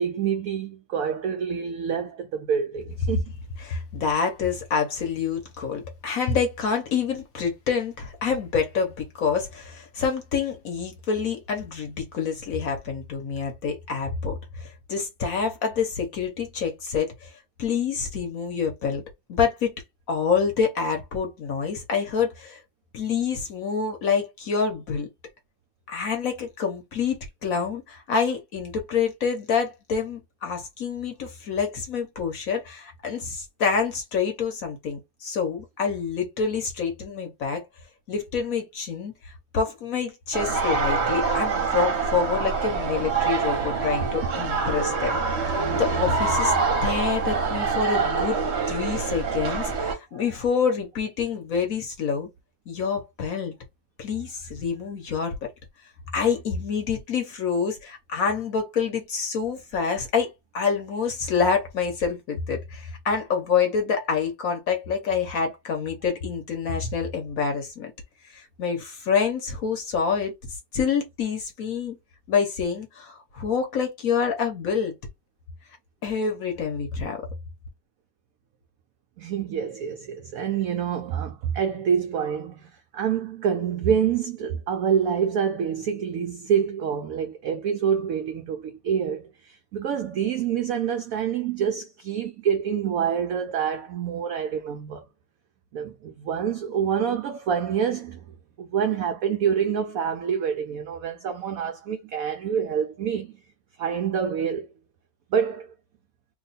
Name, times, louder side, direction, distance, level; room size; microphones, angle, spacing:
voice 1, 0.0-3.3 50.1-50.2 79.2-95.0 95.7-98.2 98.6-103.3 103.8-104.7 105.3-105.7, right 7 dB, 85° right, 0.7 m, -27 dB
voice 2, 3.6-17.3 17.6-19.0 19.3-19.7 20.1-22.6 22.9-25.1 25.9-37.6 38.1-46.5 46.8-48.4 48.7-52.3 52.7-53.5 54.0-55.3 56.1-67.9 68.2-70.3 70.7-72.0 72.3-74.9 76.0-77.2, left 6 dB, 60° left, 1.0 m, -27 dB
sound 1, 40.3-49.9, right 4 dB, 55° right, 0.8 m, -25 dB
2.9 x 2.3 x 4.0 m
omnidirectional pair, 2.0 m